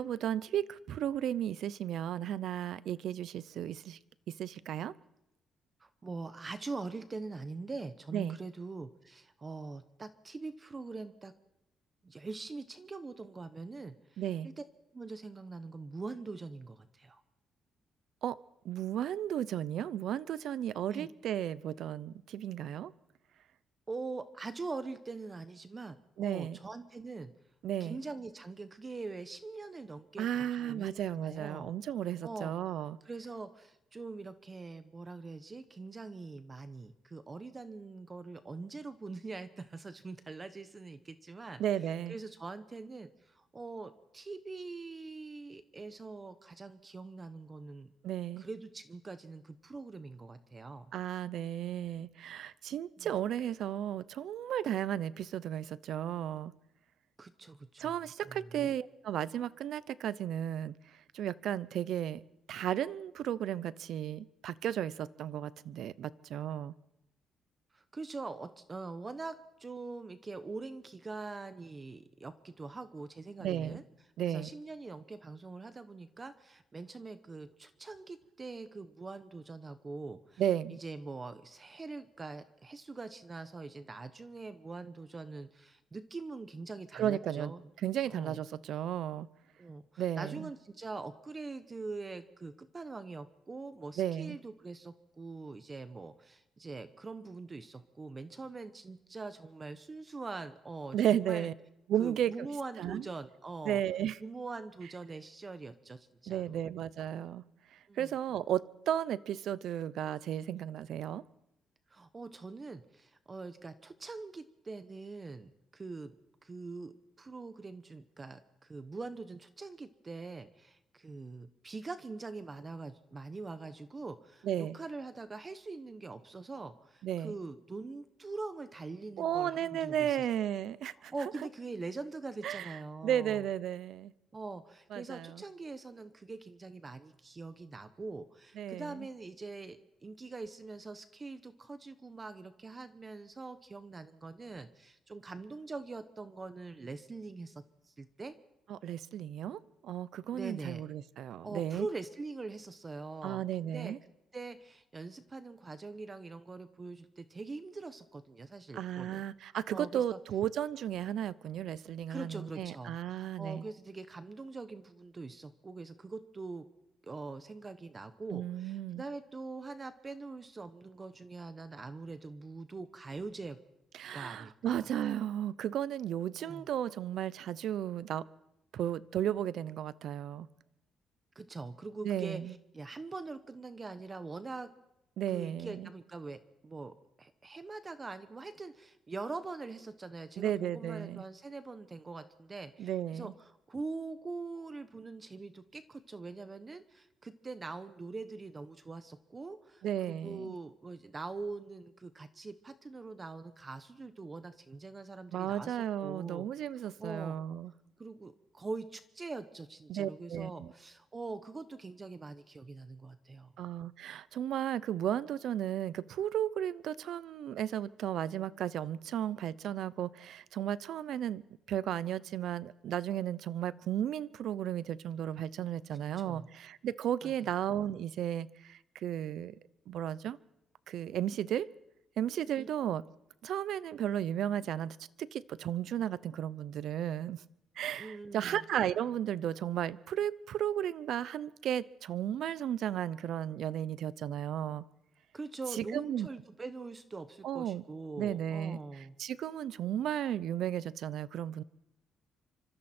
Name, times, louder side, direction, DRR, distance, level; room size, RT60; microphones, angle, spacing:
voice 1, 0.0-4.0 4.4-4.9 8.1-8.4 14.2-14.5 18.2-18.4 18.6-22.9 26.2-26.6 27.6-28.0 30.2-33.0 41.6-42.1 48.0-48.4 50.9-56.5 57.8-60.7 61.1-62.2 62.5-66.7 73.4-73.8 74.2-74.5 80.4-80.8 86.9-87.5 87.8-89.3 90.0-90.5 94.0-94.4 100.9-101.5 101.9-102.5 102.8-103.0 103.7-104.2 106.3-107.4 108.0-111.2 124.4-124.8 127.0-127.3 129.2-131.1 132.4-132.7 133.0-134.1 134.9-135.4 138.6-139.0 148.7-151.9 153.2-154.0 158.7-163.6 168.3-169.0 173.9-178.3 178.7-180.5 182.0-182.5 185.2-185.9 190.4-191.2 192.8-193.3 199.8-200.5 205.3-207.7 209.9-210.7 213.6-221.4 221.7-229.6 229.9-230.4 230.9-231.7 232.2-233.0 233.4-237.4 237.8-244.8 245.8-246.3 247.4-247.8 248.2-248.8 249.2-251.6, right 10 dB, 70° right, 18 dB, 0.7 m, -34 dB
voice 2, 5.8-11.3 12.0-14.6 14.9-17.2 20.9-21.1 23.9-27.3 27.8-31.7 32.2-32.5 33.0-47.9 48.4-50.9 53.0-53.1 57.2-57.9 58.2-58.7 67.7-73.8 74.2-80.4 80.7-87.7 88.1-88.4 89.6-101.5 102.0-103.8 104.2-106.7 107.9-108.1 111.9-116.1 116.4-130.3 130.9-133.4 134.3-148.3 150.3-150.8 151.4-153.9 154.3-159.2 159.7-160.2 162.1-166.6 167.0-173.6 174.1-174.8 176.4-176.7 181.3-184.7 185.3-206.5 207.0-207.4 208.0-213.5 225.9-226.5 227.2-227.3 232.6-232.7 238.0-238.7 245.3-249.1, right 3 dB, 25° right, 11 dB, 1.0 m, -43 dB
27.0 x 25.0 x 4.4 m, 0.88 s
cardioid pair, 135°, 0 cm